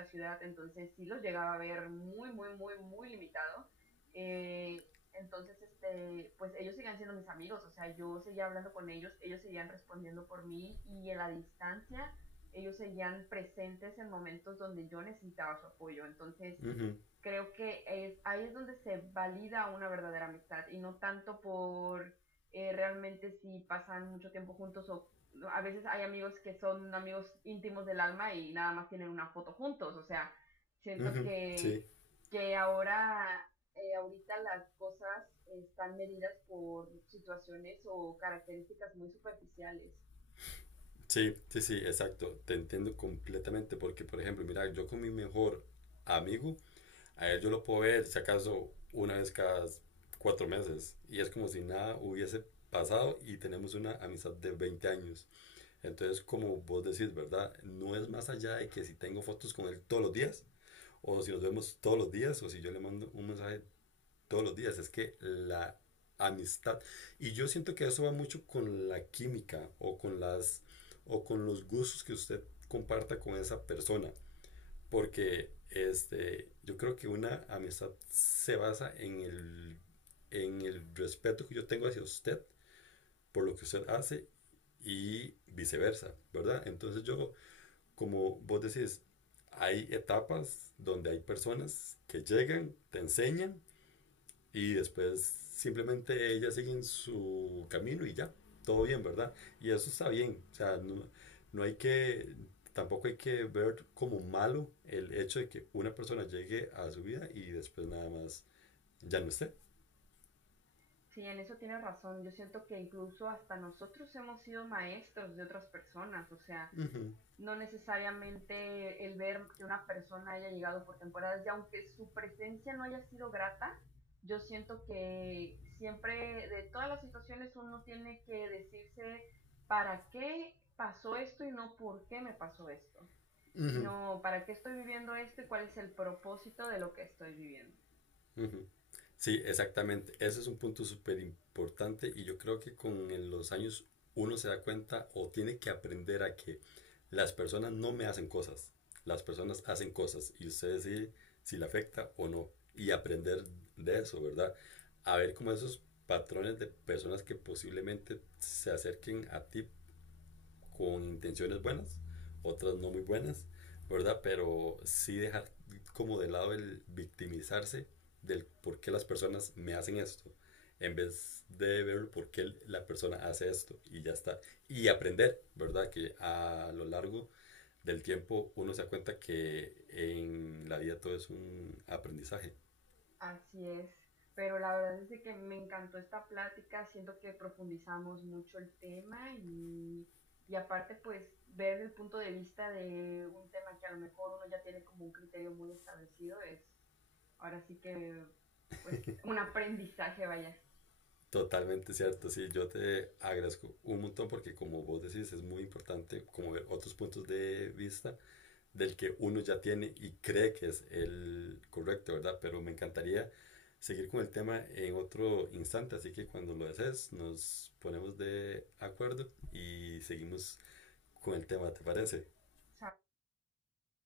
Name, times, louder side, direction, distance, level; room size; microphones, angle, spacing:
voice 1, 0.0-3.7 4.1-4.9 5.1-12.1 12.5-16.6 17.2-22.1 22.5-25.1 25.3-30.4 30.8-31.8 32.3-33.5 33.8-39.9 111.1-116.7 117.4-123.8 124.2-129.2 129.7-130.5 130.8-133.1 133.7-137.7 183.2-184.0 184.4-190.0 190.5-196.6 197.4-198.3 198.8-200.6 222.8-222.9, equal, 15° right, 0.7 m, -44 dB
voice 2, 16.6-17.0 31.0-31.3 31.6-31.8 40.4-40.6 41.1-45.6 46.1-46.6 46.8-48.7 48.9-49.7 50.2-52.4 52.7-60.4 60.7-63.6 64.3-65.7 66.2-72.4 72.7-74.1 74.9-79.8 80.3-82.4 82.7-82.8 83.3-84.2 84.8-87.7 88.0-89.0 89.5-93.6 94.5-95.3 95.6-102.5 102.8-108.4 109.0-109.5 116.7-117.1 133.5-133.9 138.4-138.6 139.2-143.8 144.2-148.6 149.1-151.1 151.5-152.5 152.7-155.8 156.1-159.7 160.7-167.8 168.2-170.2 170.8-182.5 198.7-199.1 201.3-208.4 208.7-220.9 221.2-222.2, left 4 dB, 65° left, 0.5 m, -38 dB
2.9 x 2.5 x 3.1 m
head